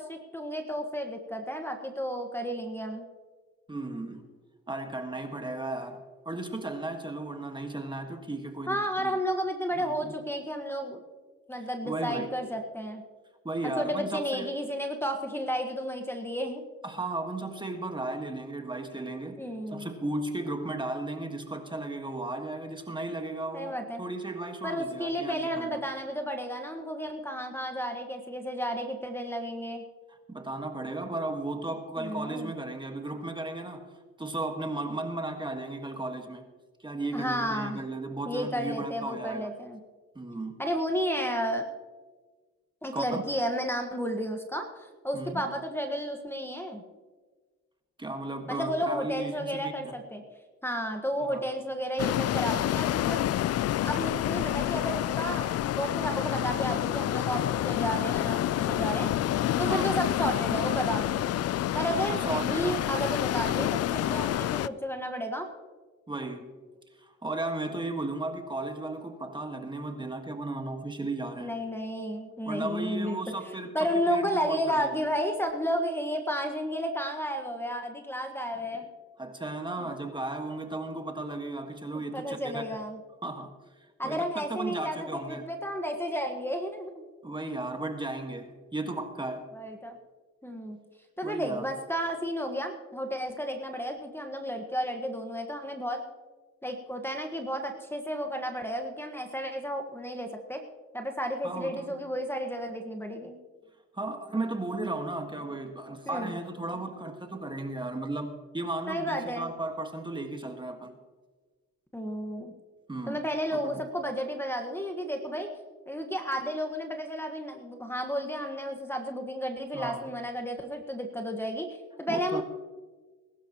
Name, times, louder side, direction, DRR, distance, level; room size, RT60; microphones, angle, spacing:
voice 1, 0.0-3.0 8.7-11.0 11.5-13.0 13.6-16.6 19.4-19.9 23.5-24.0 24.6-29.8 32.0-32.5 37.1-37.8 38.3-39.8 40.6-41.7 42.8-46.8 48.5-50.2 50.6-53.2 53.8-59.1 59.6-61.3 61.7-65.5 71.4-73.2 73.7-78.8 79.8-80.0 82.1-83.0 84.0-87.1 89.5-90.0 90.4-90.8 91.2-96.0 96.6-100.6 100.9-103.3 106.0-106.4 108.9-109.5 111.9-112.5 113.1-115.5 115.9-122.4, equal, 10° left, 4 dB, 1.5 m, -32 dB
voice 2, 3.7-4.3 4.7-9.1 9.8-10.1 11.6-12.3 13.4-14.5 16.8-19.4 19.7-25.8 30.3-36.4 36.8-39.5 40.1-40.6 42.9-43.2 45.1-45.5 48.0-49.9 51.3-51.5 59.7-59.8 62.0-62.9 66.1-66.5 67.0-71.5 72.5-75.0 79.2-82.6 83.2-83.6 84.0-85.5 87.2-89.5 91.2-91.7 101.4-101.9 103.9-110.9 112.9-113.2 113.5-113.8 119.7-120.1 122.1-122.4, right 2 dB, 15° right, 5 dB, 1.6 m, -35 dB
sound 1, 52.0-64.7, left 13 dB, 55° left, 0.4 m, -28 dB
21.0 x 12.0 x 3.0 m, 1.4 s
cardioid pair, 90°, 30 cm